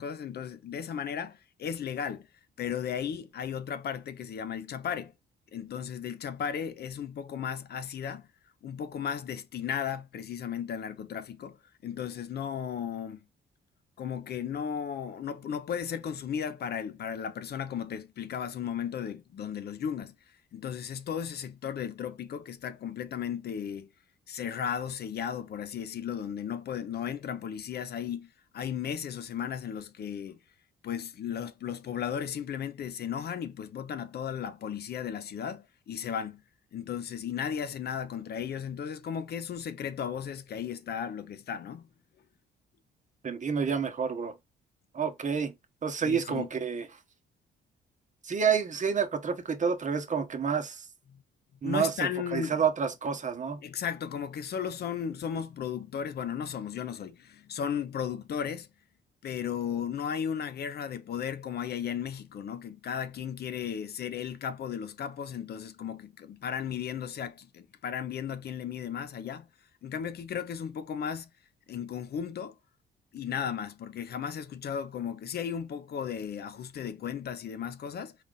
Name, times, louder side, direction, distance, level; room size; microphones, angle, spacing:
voice 1, 0.0-2.3 2.6-5.1 5.5-8.3 8.6-11.6 11.8-13.2 14.0-20.1 20.5-23.9 24.3-30.4 30.8-36.4 36.7-41.9 46.1-46.5 51.6-52.6 53.6-58.7 59.2-69.5 69.8-71.3 71.7-72.5 73.1-78.2, left 8 dB, 55° left, 0.5 m, -35 dB
voice 2, 43.2-44.3 44.9-45.5 45.8-46.9 48.2-50.9 51.6-53.6, right 6 dB, 40° right, 0.9 m, -29 dB
4.1 x 2.5 x 3.7 m
cardioid pair, 90°, 20 cm